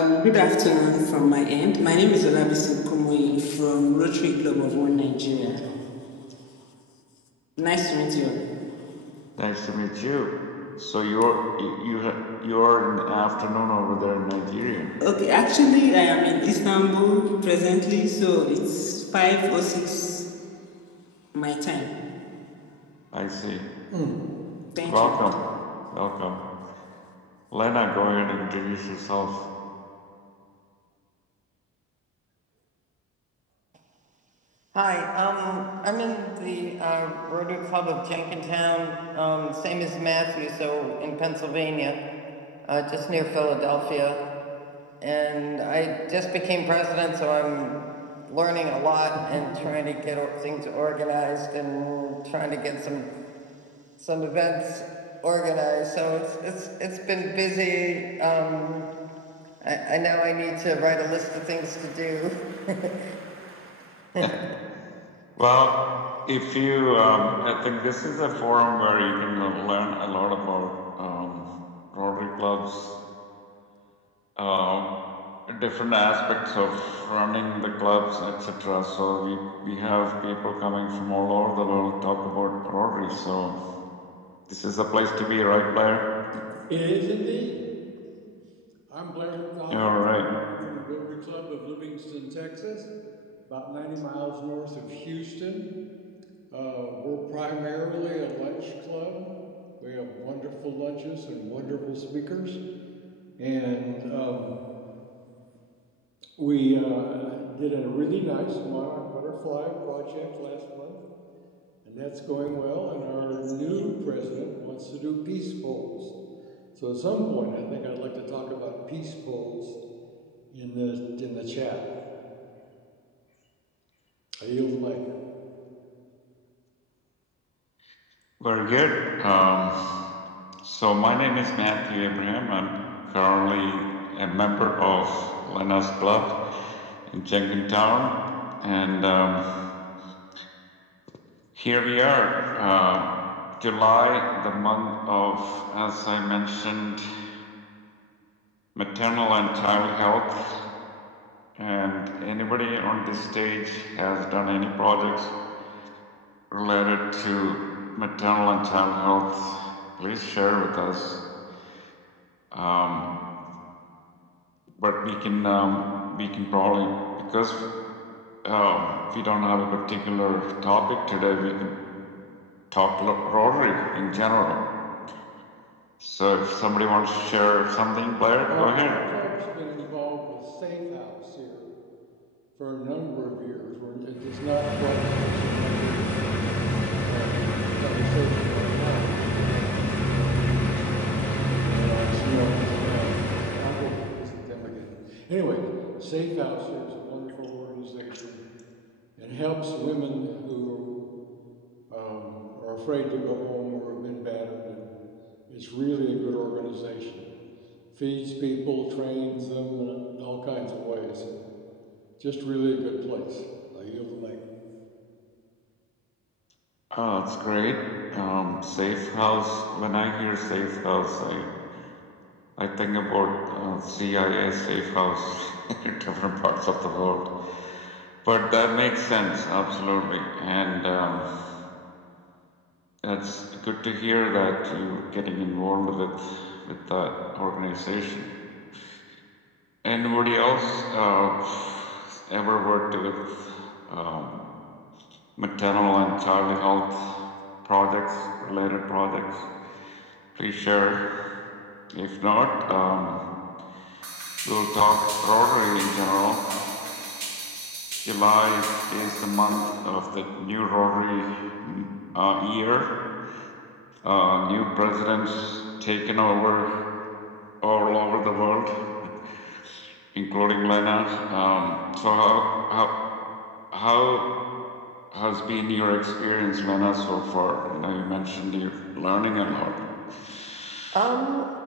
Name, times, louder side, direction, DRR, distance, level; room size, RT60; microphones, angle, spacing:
voice 1, 0.0-5.6 7.6-8.4 15.0-20.2 21.3-21.9 24.8-24.9, left 5 dB, 70° left, 5 dB, 0.7 m, -21 dB
voice 2, 5.4-5.8 23.9-24.1 61.3-64.1 86.7-87.6 88.9-92.9 93.5-95.6 96.5-99.4 99.8-102.6 103.4-104.5 106.4-111.0 111.9-116.1 116.8-119.7 120.5-121.8 124.3-125.0 178.5-181.7 182.6-186.0 187.1-190.8 191.6-193.2 193.5-195.6 196.0-198.4 199.2-201.1 201.9-204.9 205.5-207.2 208.0-211.4 212.2-213.4 213.7-214.4, right 3 dB, 45° right, 3 dB, 1.0 m, -31 dB
voice 3, 9.4-10.3 10.8-12.2 12.4-14.9 23.1-23.6 24.9-25.3 25.9-26.4 27.5-29.4 64.2-64.3 65.4-65.7 66.3-70.7 71.0-71.4 71.9-72.9 74.4-74.9 75.5-83.6 84.5-86.0 86.3-86.4 89.7-90.3 128.4-130.1 130.6-132.7 133.1-133.9 134.1-138.1 138.6-139.6 140.4-140.5 141.6-143.1 143.6-147.4 148.8-150.7 151.6-155.3 155.7-155.9 156.5-157.6 158.0-161.2 161.6-161.9 162.5-163.1 164.8-165.8 166.1-166.9 167.3-167.7 168.4-171.7 172.7-174.6 176.0-178.9 198.1-198.2 216.9-217.8 218.1-221.5 222.6-231.5 233.0-238.3 238.7-239.0 239.8-244.4 245.4-247.3 247.7-250.0 250.4-251.1 251.9-253.2 253.7-254.1 254.5-256.7 258.0-261.9 262.1-263.5 264.0-266.9 267.6-268.9 269.2-272.9 273.7-274.3 275.1-279.7 280.1-281.0, left 3 dB, 20° left, 4 dB, 0.5 m, -24 dB
voice 4, 34.7-41.9 42.7-44.2 45.0-47.8 48.3-53.1 54.0-54.8 55.2-58.8 59.6-62.4 62.7-63.2 64.1-64.2 280.9-281.5, right 3 dB, 25° right, 6 dB, 0.6 m, -26 dB
sound 1, 184.2-194.2, equal, 5° left, 1.0 m, -26 dB
sound 2, 254.0-259.7, right 2 dB, 80° right, 1.8 m, -35 dB
8.2 x 3.8 x 6.8 m, 2.5 s
cardioid pair, 90°, 30 cm